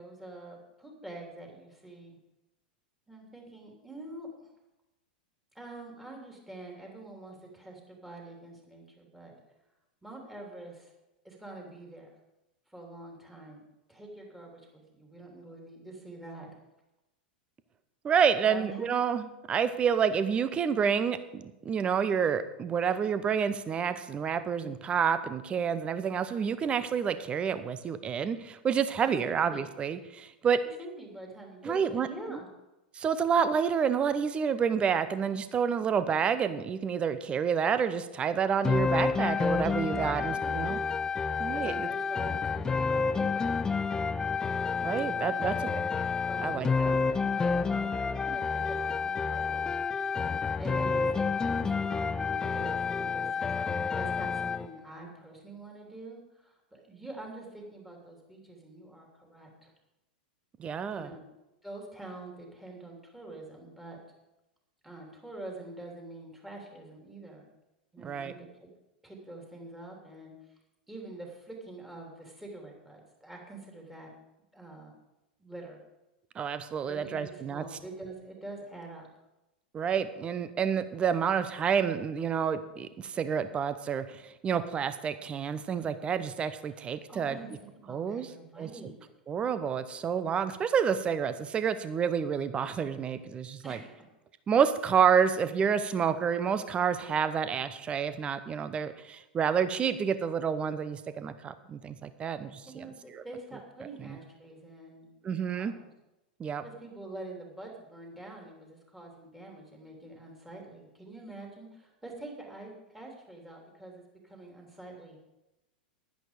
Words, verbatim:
those uh poop bags that you see. And I'm thinking, you know, um, I understand everyone wants to test their body against nature, but Mount Everest is going to be there for a long time. Take your garbage with you. We don't really need to see that. Right, So and, you yeah, know, I feel like if you can bring, you know, your whatever you're bringing, snacks and wrappers and pop and cans and everything else, if you can actually, like, carry it with you in, which is it heavier, should be. obviously, but It should be by the time you get right, there. what Yeah. so it's a lot lighter and a lot easier to bring back, and then just throw it in a little bag, and you can either carry that or just tie that onto your backpack or whatever you got, and you know? Right, Just throw it into the car and bring it with you. right, that that's a I But like that. yeah, I thought about that. You know, you get the car and it's it's just that's not something I personally want to do. But yeah, I'm just thinking about those beaches, and you are correct. You Yeah. know, those towns depend on tourism, but uh, tourism doesn't mean trashism either. You know, you need Right. to pick pick those things up, and even the flicking of the cigarette butts, I consider that uh, litter. Oh, absolutely, that It, drives it's me small, nuts. but it does it does add up. Right, and and the the amount of time, you know, e cigarette butts or, you know, plastic cans, things like that just actually take Oh, I to didn't think about that. decompose. You're It's just right. horrible, it's so long, especially the cigarettes. The cigarettes really, really bothers me because it's just like most cars, if you're a smoker, most cars have that ashtray. If not, you know, they're rather cheap to get the little ones that you stick in the cup and things like that, and just, You yeah, the know, cigarette they butts really stopped drive putting me nuts. ashtrays in in Mhm. cars because Yep. people were letting the butts burn down. It was just causing damage and making it unsightly. Can you imagine? Let's take the i- ashtrays out because it's becoming unsightly.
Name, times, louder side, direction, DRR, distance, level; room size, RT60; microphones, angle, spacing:
voice 1, 0.0-2.2 3.1-4.5 5.5-9.3 10.0-10.9 11.2-12.1 12.7-13.6 13.9-16.6 18.5-18.8 29.5-29.7 30.8-32.5 39.9-40.7 41.5-43.9 45.3-45.5 46.2-49.8 50.3-59.7 60.9-61.2 61.6-64.0 64.8-67.5 67.9-68.7 69.0-70.6 70.9-74.1 74.5-74.9 75.4-75.8 76.9-79.1 86.7-89.1 93.6-94.1 102.6-105.1 105.5-105.9 106.6-115.3, right 2 dB, 5° right, -1 dB, 3.2 m, -46 dB
voice 2, 18.0-30.6 31.6-32.4 32.9-40.8 41.4-41.9 44.8-46.0 46.4-47.0 60.6-61.1 68.0-68.3 76.3-77.6 79.7-87.4 87.9-88.3 88.6-88.7 89.3-93.8 94.5-102.9 103.1-103.2 104.0-104.2 105.2-105.7 106.4-106.6, right 7 dB, 20° right, 12 dB, 0.8 m, -29 dB
sound 1, 38.6-54.7, left 5 dB, 15° left, 0.3 m, -29 dB
11.0 x 10.5 x 5.1 m, 0.95 s
figure-of-eight pair, 90°, 5 cm